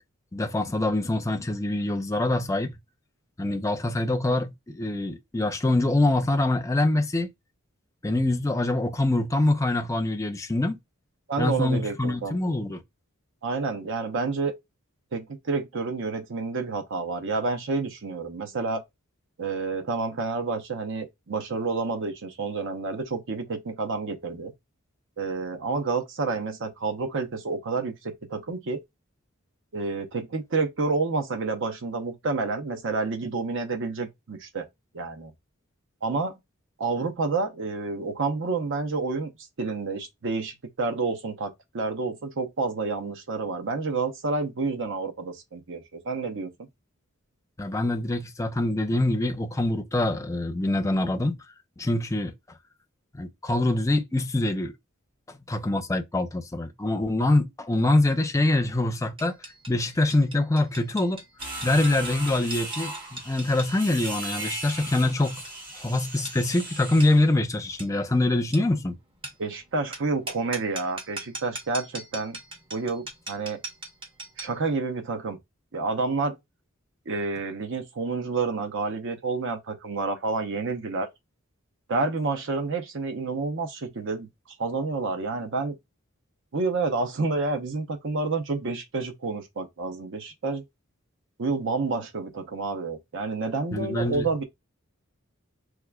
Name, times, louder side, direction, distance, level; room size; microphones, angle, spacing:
voice 1, 0.3-2.7 3.4-7.3 8.0-10.8 11.4-12.8 47.6-51.4 51.8-52.3 53.1-54.7 55.5-59.4 59.7-61.2 61.6-65.4 65.7-69.0 93.7-94.3, left 2 dB, 15° left, 0.4 m, -24 dB
voice 2, 11.3-12.4 13.4-14.5 15.1-18.8 19.4-24.5 25.2-28.8 29.7-34.7 34.9-35.3 36.0-36.4 36.8-39.3 39.6-46.7 69.4-72.4 72.7-73.6 74.4-75.4 75.7-76.4 77.1-81.1 81.9-84.3 84.6-85.8 86.5-90.6 91.4-94.4, right 3 dB, 65° right, 0.7 m, -29 dB
sound 1, 59.2-74.6, right 2 dB, 25° right, 0.8 m, -42 dB
sound 2, 61.4-67.2, right 2 dB, 40° right, 1.7 m, -37 dB
4.6 x 2.4 x 2.2 m
head